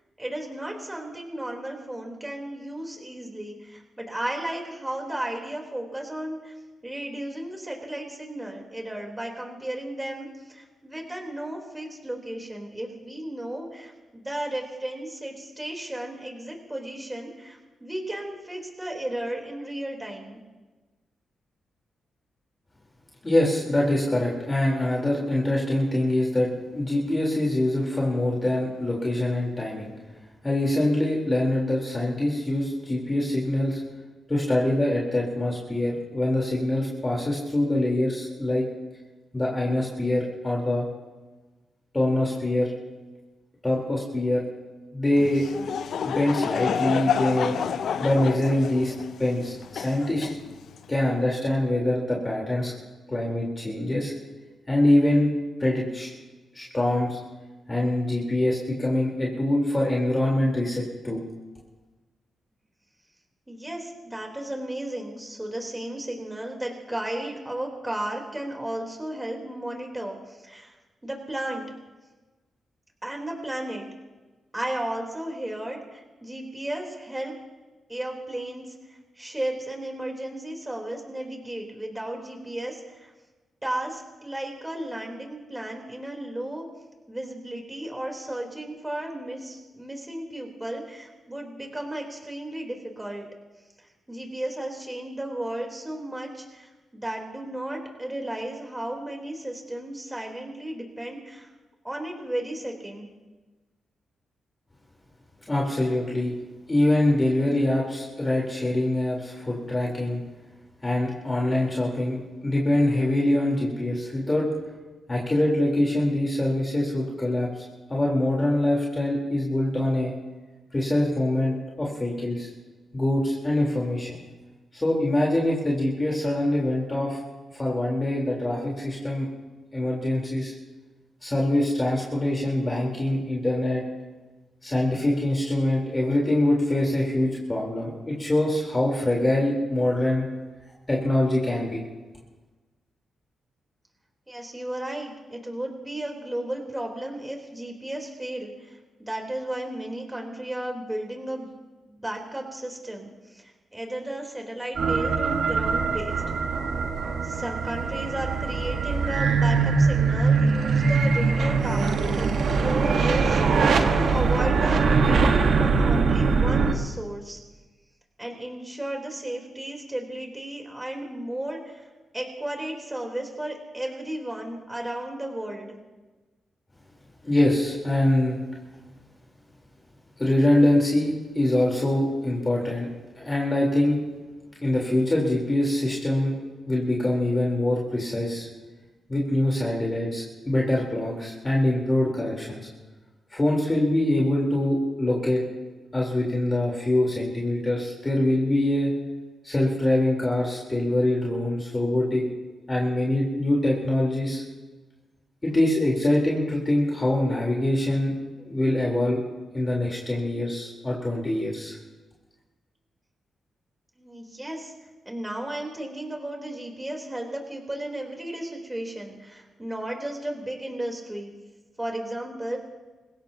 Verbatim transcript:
It is not something normal phone can use easily, but I like how the idea focus on reducing the satellite signal error by comparing them with a no fixed location. If we know the reference set station exact position, we can fix the error in real time. Yes, that is correct. And another interesting thing is that G P S is used for more than location and timing. I recently learned that scientists use G P S signals to study the Earth atmosphere when the signals passes through the layers like the ionosphere or the tonosphere, troposphere. They bend slightly they, by measuring these bends. Scientists can understand whether the patterns, climate changes, and even predict sh- storms, and G P S becoming a tool for environment research too. Yes, that is amazing. So the same signal that guide our car can also help monitor the plant and the planet. I also heard G P S help airplanes, ships and emergency service navigate. Without G P S, tasks like a landing plan in a low visibility or searching for miss- missing people would become extremely difficult. G P S has changed the world so much that do not realize how many systems silently depend on it very second. Absolutely. Even delivery apps, ride sharing apps, food tracking, and online shopping depend heavily on G P S. Without accurate location, these services would collapse. Our modern lifestyle is built on a precise movement of vehicles, goods, and information. So imagine if the G P S suddenly went off for one day, the traffic system, emergencies, service, transportation, banking, internet, scientific instrument, everything would face a huge problem. It shows how fragile modern technology can be. Yes, you are right. It would be a global problem if G P S failed. That is why many countries are building a backup system, either the satellite based or ground based. Some countries are creating a backup signal, use the radio tower is to avoid the depending on only one source and ensure the safety, stability, and more accurate service for everyone around the world. Yes, and redundancy is also important. And I think in the future, G P S system will become even more precise with new satellites, better clocks, and improved corrections. Phones will be able to locate us within the few centimeters. There will be a self-driving cars, delivery drones, robotic, and many new technologies. It is exciting to think how navigation will evolve in the next ten years or twenty years. Yes, and now I am thinking about the G P S help the people in everyday situation, not just a big industry. For example,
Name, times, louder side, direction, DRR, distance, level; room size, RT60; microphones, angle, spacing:
voice 1, 0.2-6.5 6.8-20.4 63.5-70.7 71.0-71.6 73.0-73.8 74.5-77.3 77.9-83.1 83.6-86.7 87.1-93.2 94.1-101.5 101.8-103.1 144.3-151.5 151.8-156.2 157.2-167.4 168.2-171.9 172.1-175.7 214.0-214.7 215.0-221.3 221.8-222.6, right 1 dB, 15° right, 1 dB, 4.0 m, -34 dB
voice 2, 23.2-29.9 30.4-33.8 34.3-38.6 39.3-40.9 41.9-42.7 43.6-44.4 44.9-45.4 46.0-47.6 48.0-48.9 49.2-50.3 50.9-52.7 53.1-54.1 54.7-55.3 55.6-56.1 56.5-57.2 57.7-61.2 105.5-106.3 106.7-110.2 110.8-114.5 115.1-117.6 117.9-120.1 120.7-122.5 122.9-124.2 124.7-127.2 127.5-129.3 129.7-130.5 131.2-133.8 134.6-140.3 140.9-141.8 177.2-178.4 180.2-182.9 183.1-184.0 184.6-186.3 186.7-188.5 189.1-192.7 193.3-195.4 195.9-198.9 199.4-202.2 202.7-204.4 205.4-209.2 209.5-211.8, left 1 dB, 25° left, -3 dB, 4.1 m, -24 dB
Laughter / Crowd, 45.1-50.9, left 7 dB, 75° left, 0.5 m, -29 dB
sound 1, 154.8-166.7, right 4 dB, 70° right, 1.5 m, -22 dB
27.0 x 16.5 x 3.0 m, 1.2 s
cardioid pair, 60°, 0 cm